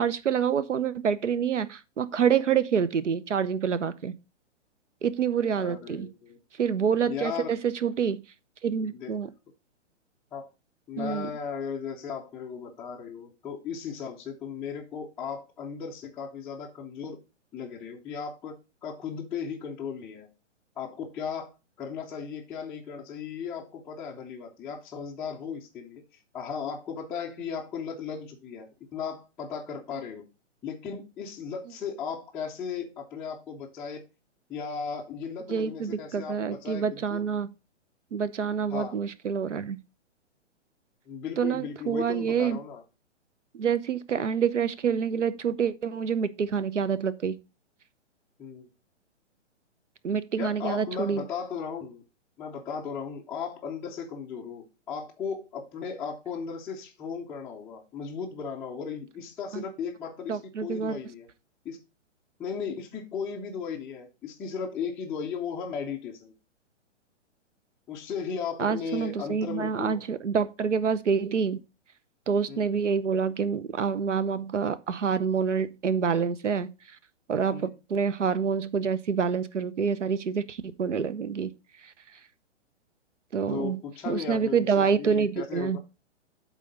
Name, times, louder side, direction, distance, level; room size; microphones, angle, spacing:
voice 1, 0.0-4.1 5.0-6.1 6.6-8.2 8.6-9.3 11.0-11.3 35.5-37.5 38.1-39.8 41.4-42.6 43.5-47.4 50.0-51.2 59.5-59.6 60.3-61.0 68.6-71.6 72.3-76.7 77.3-81.5 83.3-83.8 84.1-85.8, right 6 dB, 80° right, 0.8 m, -27 dB
voice 2, 5.6-6.4 7.1-7.5 8.9-9.1 10.3-10.5 10.9-17.2 17.5-18.6 18.8-20.3 20.8-26.0 26.3-30.2 30.6-34.0 34.5-37.2 38.7-39.0 41.1-42.8 44.1-44.3 48.4-48.7 50.4-52.0 52.4-61.3 61.6-61.8 62.4-66.3 67.9-70.0 72.5-72.6 77.5-77.7 83.5-85.8, left 6 dB, 5° left, 0.4 m, -36 dB
8.4 x 3.7 x 5.2 m
figure-of-eight pair, 125°, 36 cm